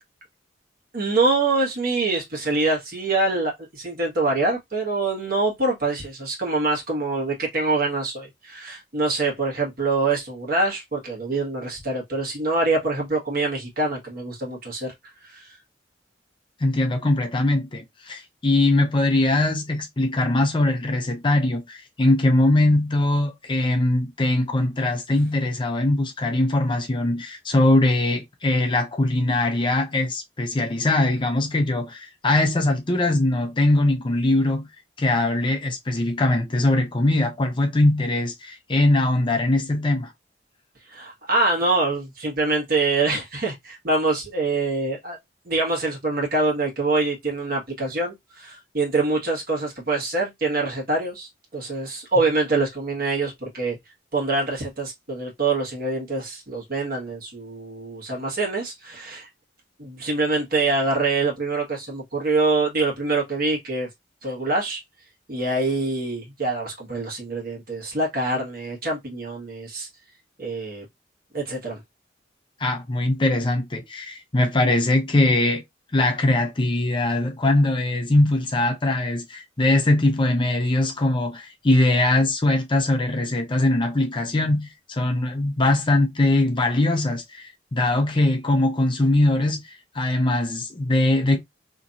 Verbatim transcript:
No es mi especialidad, sí, al, sí intento variar, pero no por precios, es como más como de qué tengo ganas hoy. No sé, por ejemplo, esto, goulash, porque lo vi en un recetario, pero si no, haría, por ejemplo, comida mexicana, que me gusta mucho hacer. Entiendo completamente. ¿Y me podrías explicar más sobre el recetario? ¿En qué momento em, te encontraste interesado en buscar información sobre eh, la culinaria especializada? Digamos que yo a estas alturas no tengo ningún libro que hable específicamente sobre comida. ¿Cuál fue tu interés en ahondar en este tema? Ah, no, simplemente vamos, eh, a- digamos, el supermercado en el que voy tiene una aplicación y entre muchas cosas que puedes hacer, tiene recetarios. Entonces, obviamente les conviene a ellos porque pondrán recetas donde todos los ingredientes los vendan en sus almacenes. Simplemente agarré lo primero que se me ocurrió, digo, lo primero que vi que fue goulash. Y ahí ya los compré los ingredientes, la carne, champiñones, eh, etcétera. Ah, muy interesante. Me parece que la creatividad, cuando es impulsada a través de este tipo de medios como ideas sueltas sobre recetas en una aplicación, son bastante valiosas, dado que como consumidores, además de, de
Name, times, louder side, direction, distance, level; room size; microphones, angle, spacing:
voice 1, 0.9-14.9 15.2-15.6 40.9-45.2 45.4-53.8 54.1-59.3 59.8-63.9 64.2-64.8 65.3-69.9 70.4-70.8 71.3-71.8, right 3 dB, 50° right, 1.4 m, -25 dB
voice 2, 16.6-34.7 35.0-40.1 72.6-75.6 75.9-91.4, left 2 dB, 25° left, 0.5 m, -21 dB
2.9 x 2.6 x 2.5 m
head